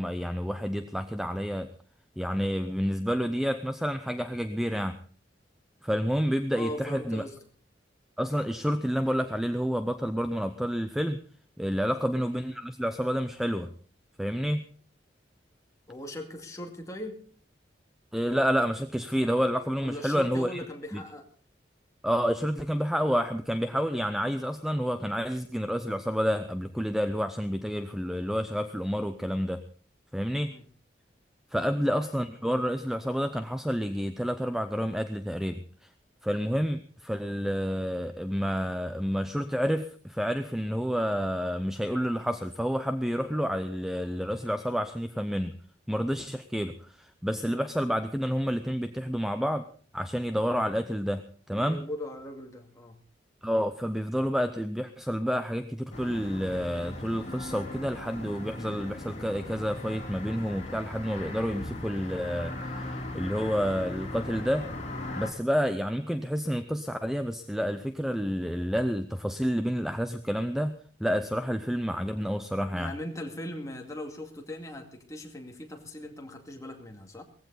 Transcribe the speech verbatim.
يعني واحد يطلع كده عليا، يعني بالنسبة له ديت مثلا حاجة حاجة كبيرة يعني. فالمهم بيبدأ اه يتحد فهمت م- قصدك. أصلا الشرطي اللي أنا بقول لك عليه اللي هو بطل برضه من أبطال الفيلم، العلاقة بينه وبين رئيس العصابة ده مش حلوة، فاهمني؟ هو شك في الشرطي طيب؟ إيه، لا لا ما شكش فيه، ده هو العلاقة بينهم مش ولا حلوة إن الشرطي هو هو اللي إيه. كان بيحقق؟ اه الشريط اللي كان بيحاول، هو كان بيحاول يعني عايز اصلا، هو كان عايز يسجن رئيس العصابه ده قبل كل ده، اللي هو عشان بيتاجر في ال- اللي هو شغال في القمار والكلام ده، فاهمني؟ فقبل اصلا حوار رئيس العصابه ده كان حصل يجي تلات اربع جرائم قتل تقريبا. فالمهم فال ما ما الشرطي عرف، فعرف ان هو مش هيقول له اللي حصل، فهو حب يروح له على ال- لرئيس العصابه عشان يفهم منه، ما رضيش يحكي له. بس اللي بيحصل بعد كده ان هما الاتنين بيتحدوا مع بعض عشان يدوروا على القاتل ده، تمام. يقبضوا على الراجل ده، اه. اه فبيفضلوا بقى ت- بيحصل بقى حاجات كتير طول ال- طول القصة وكده، لحد وبيحصل بيحصل ك- كذا فايت ما بينهم وبتاع، لحد ما بيقدروا يمسكوا ال- اللي هو القاتل ده. بس بقى يعني ممكن تحس ان القصة عادية، بس لا الفكرة اللي هي التفاصيل اللي بين الأحداث والكلام ده، لا الصراحة الفيلم عجبني أوي الصراحة يعني يعني. انت الفيلم ده لو شفته تاني هتكتشف ان في تفاصيل انت ما خدتش بالك منها، صح؟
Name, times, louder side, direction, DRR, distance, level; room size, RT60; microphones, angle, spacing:
voice 1, 0.0-1.7 2.2-5.0 5.8-7.2 8.2-11.2 11.6-13.7 14.2-14.6 18.1-20.6 20.9-21.0 22.0-29.6 30.1-30.5 31.5-35.9 36.2-45.5 45.9-49.7 49.9-51.9 53.4-64.7 65.1-72.9, equal, ahead, 9 dB, 0.6 m, -29 dB
voice 2, 6.5-7.4 11.9-12.1 15.9-17.2 19.8-21.3 30.4-30.6 31.6-31.8 51.5-53.0 72.7-77.2, left 1 dB, 15° left, 3 dB, 2.2 m, -39 dB
sound 1, 55.9-65.3, left 1 dB, 35° left, 3.4 m, -39 dB
18.0 x 15.5 x 4.0 m, 0.44 s
head